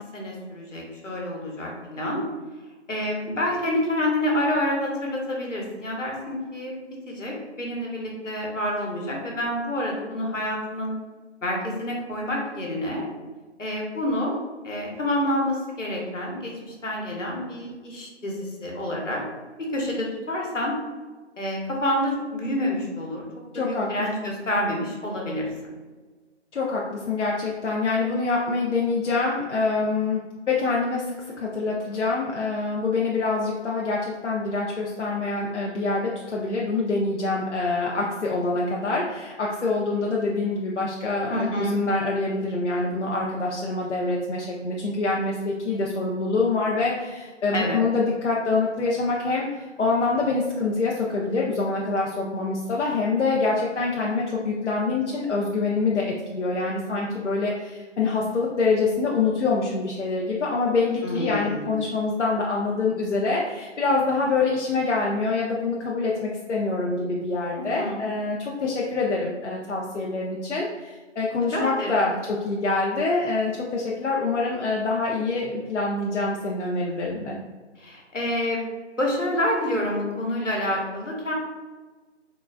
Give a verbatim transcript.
sene sürecek, şöyle olacak filan. Emm, belki, hani, kendine ara ara hatırlatabilirsin. Ya, dersin ki bitecek, benimle birlikte var olmayacak ve ben bu arada bunu hayatımın merkezine koymak yerine, eee, bunu, eee, tamamlanması gereken, geçmişten gelen bir iş dizisi olarak bir köşede tutarsan, eee, kafanda çok büyümemiş olur, çok da Çok büyük direnç haklısın. göstermemiş olabilirsin. Çok haklısın gerçekten. Yani, bunu yapmayı deneyeceğim, emm, ve kendime sık sık hatırlatacağım. Eee, bu beni birazcık daha gerçekten direnç göstermeyen, eee, bir yerde tutabilir. Bunu deneyeceğim, eee, aksi olana kadar. Aksi olduğunda da dediğin gibi başka, Hı eee, hı. çözümler arayabilirim. Yani, bunu arkadaşlarıma devretme şeklinde. Çünkü, yani, mesleki de sorumluluğum var ve, eee, bu Evet. konuda dikkat dağınıklığı yaşamak hem o anlamda beni sıkıntıya sokabilir, bu zamana kadar sokmamışsa da hem de gerçekten kendime çok yüklendiğim için öz güvenimi de etkiliyor. Yani, sanki, böyle, hani, hastalık derecesinde unutuyormuşum bir şeyleri gibi ama belli ki, yani, bu Hımm. konuşmamızdan da anladığım üzere biraz daha, böyle, işime gelmiyor ya da bunu kabul etmek istemiyorum gibi bir Hı yerde. hı. Eee, çok teşekkür ederim, eee, tavsiyelerin için. Eee, Rica konuşmak ederim. da çok iyi geldi. Eee, çok teşekkürler. Umarım, eee, daha iyi planlayacağım senin önerilerini. Eee, başarılar diliyorum bu konuyla alakalı. Ken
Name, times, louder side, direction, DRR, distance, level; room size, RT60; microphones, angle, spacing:
voice 1, 0.1-2.2 2.9-6.7 7.1-11.0 11.4-13.1 13.6-14.3 14.6-19.2 19.6-20.8 21.4-23.3 23.5-25.7 41.3-41.8 47.5-47.8 61.0-61.7 67.6-68.0 71.5-72.1 77.8-78.7 79.0-81.3, left 1 dB, 90° left, -1 dB, 1.1 m, -28 dB
voice 2, 23.5-23.9 26.5-30.2 30.5-31.0 31.4-77.4, left 3 dB, 75° left, -3 dB, 0.6 m, -25 dB
3.7 x 2.4 x 2.2 m, 1.3 s
figure-of-eight pair, 165°, 36 cm